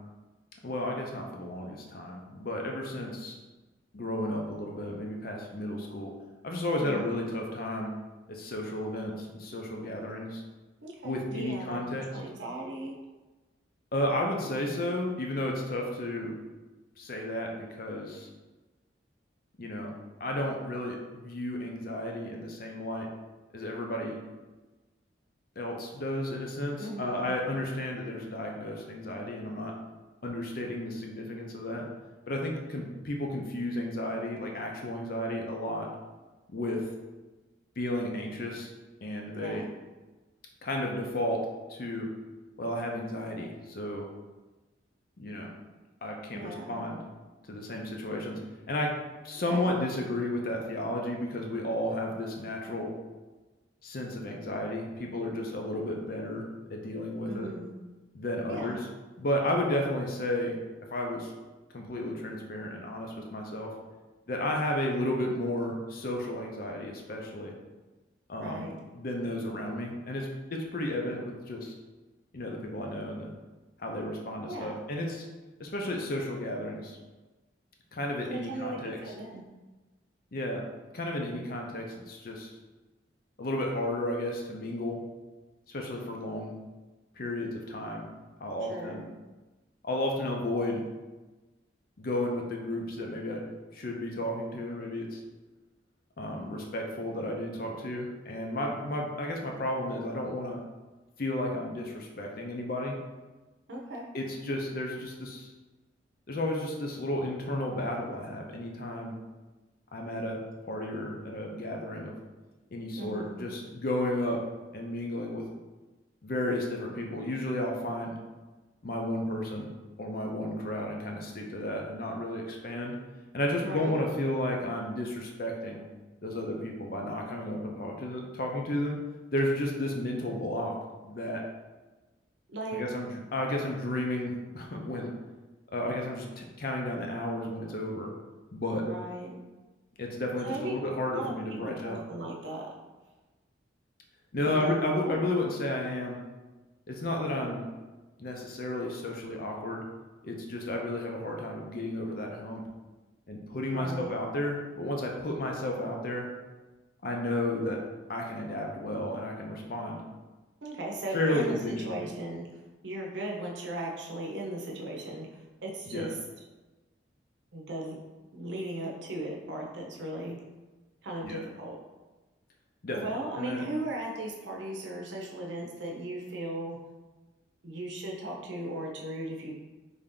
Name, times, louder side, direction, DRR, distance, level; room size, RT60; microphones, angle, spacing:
voice 1, 0.6-3.4 3.9-6.1 6.4-7.9 8.3-10.4 11.0-12.1 13.9-16.3 17.0-18.3 19.6-19.9 20.2-23.1 23.5-24.2 25.6-29.7 30.2-31.9 32.3-35.9 36.5-36.8 37.8-38.7 39.0-39.6 40.6-41.4 41.7-42.1 42.6-44.0 45.2-45.5 46.0-47.0 47.5-48.4 48.7-48.9 49.2-52.9 53.8-57.5 58.1-58.9 59.2-60.6 60.9-61.3 61.7-63.7 64.3-67.5 68.3-71.2 71.5-71.7 72.3-73.3 73.8-75.3 75.6-77.0 77.9-79.1 80.3-80.6 80.9-82.5 83.4-85.0 85.7-86.5 87.2-88.0 88.4-89.1 89.8-90.8 92.0-93.4 93.7-95.2 96.2-100.6 101.2-103.0 104.1-105.5 106.3-109.1 109.9-112.1 112.7-114.4 114.7-115.4 116.2-118.2 118.8-119.7 120.0-122.9 123.3-125.8 126.2-129.0 129.3-130.8 131.0-131.4 132.7-135.1 135.7-138.1 138.5-138.8 140.0-142.0 144.3-146.2 146.9-147.6 148.2-149.8 150.2-152.6 153.3-156.3 157.0-157.8 158.1-160.0 161.1-162.1 165.9-166.1 171.2-171.4 172.8-173.6, left 1 dB, 50° left, 1 dB, 0.6 m, -33 dB
voice 2, 6.8-7.1 10.8-11.8 12.1-12.9 26.8-27.3 39.3-39.6 46.3-46.8 49.5-49.7 57.2-57.7 58.5-58.8 68.4-68.7 74.5-74.8 78.3-79.4 88.7-89.0 103.7-104.0 113.0-113.4 123.6-124.0 132.5-132.9 138.8-139.4 140.4-140.7 141.1-141.3 141.6-142.6 144.4-144.7 145.0-145.2 153.7-154.1 160.6-161.6 161.8-162.5 162.8-165.3 165.6-166.1 167.5-168.0 168.3-170.4 171.0-171.8 172.9-176.8 177.6-179.5, right 1 dB, 75° right, -1 dB, 0.7 m, -37 dB
3.4 x 2.7 x 3.7 m, 1.2 s
head